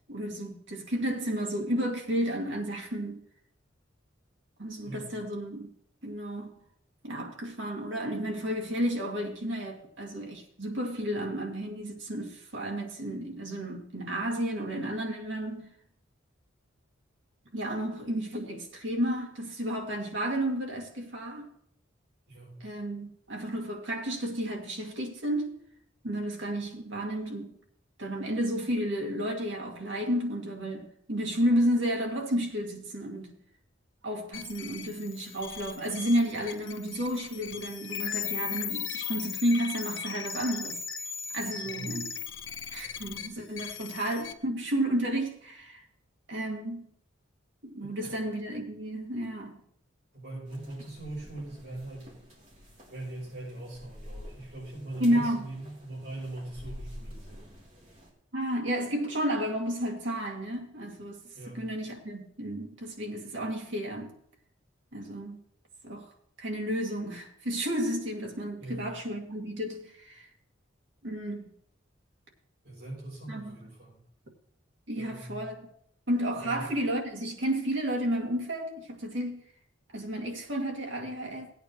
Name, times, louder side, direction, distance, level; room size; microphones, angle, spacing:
voice 1, 0.1-3.2 4.6-5.7 6.0-6.6 7.0-15.7 17.5-21.5 22.6-25.5 26.0-27.6 28.0-33.4 34.0-40.8 41.3-42.1 42.7-45.8 46.3-46.9 47.6-49.6 55.0-55.5 58.3-61.2 61.5-64.2 64.9-65.4 65.8-66.1 66.4-70.3 71.0-71.5 73.3-73.5 74.9-75.5 76.1-79.4 79.9-81.5, equal, 70° right, 2.2 m, -32 dB
voice 2, 4.8-5.1 22.3-22.6 41.6-41.9 47.8-48.2 50.1-52.1 52.9-57.5 61.3-61.7 68.6-68.9 72.6-74.0 74.9-75.4 76.3-76.7, right 1 dB, 55° right, 5.9 m, -41 dB
sound 1, 34.3-44.3, left 8 dB, 75° left, 0.8 m, -38 dB
Walking around and out of busy exhibition in Tate Britain, 50.5-58.1, equal, 35° right, 3.0 m, -48 dB
18.0 x 8.9 x 3.0 m
head